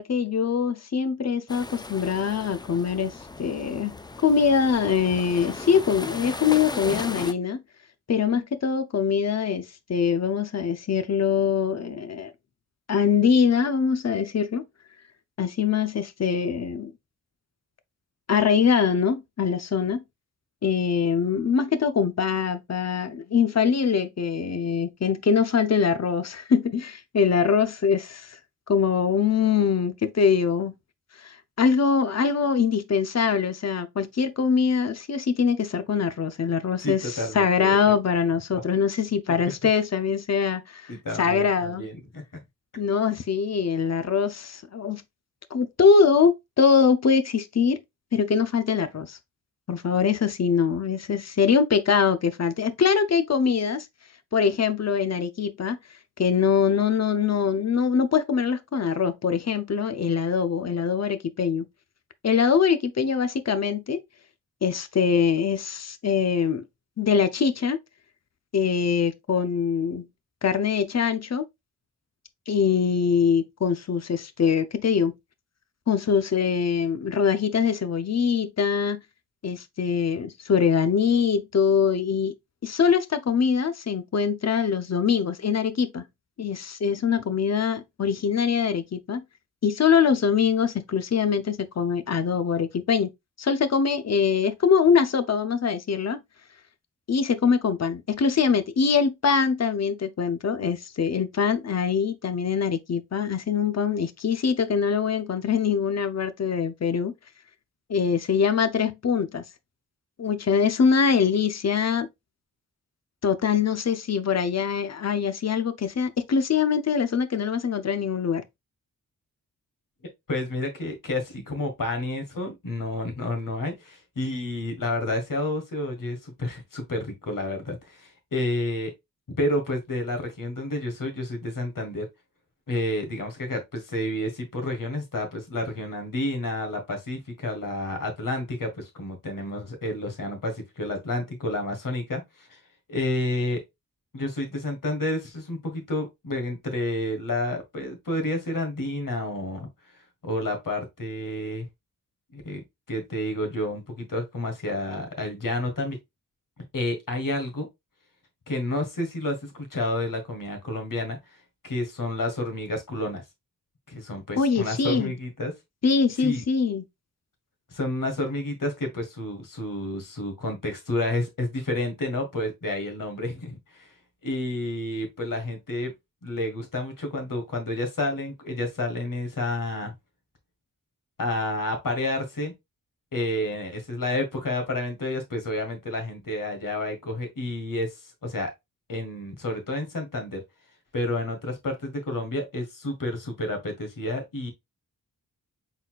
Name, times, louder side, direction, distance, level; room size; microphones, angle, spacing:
voice 1, 0.0-3.1 3.4-3.9 4.2-7.6 8.1-12.3 12.9-14.6 15.4-16.9 18.3-20.0 20.6-28.4 28.7-30.7 31.2-40.9 41.2-41.9 42.8-45.0 45.5-47.8 48.1-49.2 49.7-53.9 54.3-55.8 56.2-61.6 62.2-64.0 64.6-66.6 67.0-67.8 68.5-70.1 70.4-71.4 72.5-75.1 75.9-79.0 79.4-82.3 82.6-86.0 86.4-89.2 89.6-93.1 93.4-96.2 97.1-107.1 107.9-109.4 110.2-112.1 113.2-118.4 164.4-165.1 165.8-166.8, left 6 dB, 45° left, 0.6 m, -23 dB
sound 1, 1.5-7.3, left 3 dB, 15° left, 0.3 m, -37 dB
voice 2, 36.8-37.9 40.9-42.4 120.3-128.9 129.4-132.1 132.7-142.6 142.9-143.6 144.1-149.7 150.2-151.7 152.3-156.0 156.7-157.7 158.5-161.2 161.6-163.2 163.9-165.5 166.2-166.4 167.7-173.9 174.2-175.9 176.2-179.9 181.2-182.5 183.1-188.5 188.9-190.4 190.9-194.5, left 1 dB, 60° left, 1.7 m, -30 dB
4.1 x 4.1 x 2.3 m
cardioid pair, 60°, 36 cm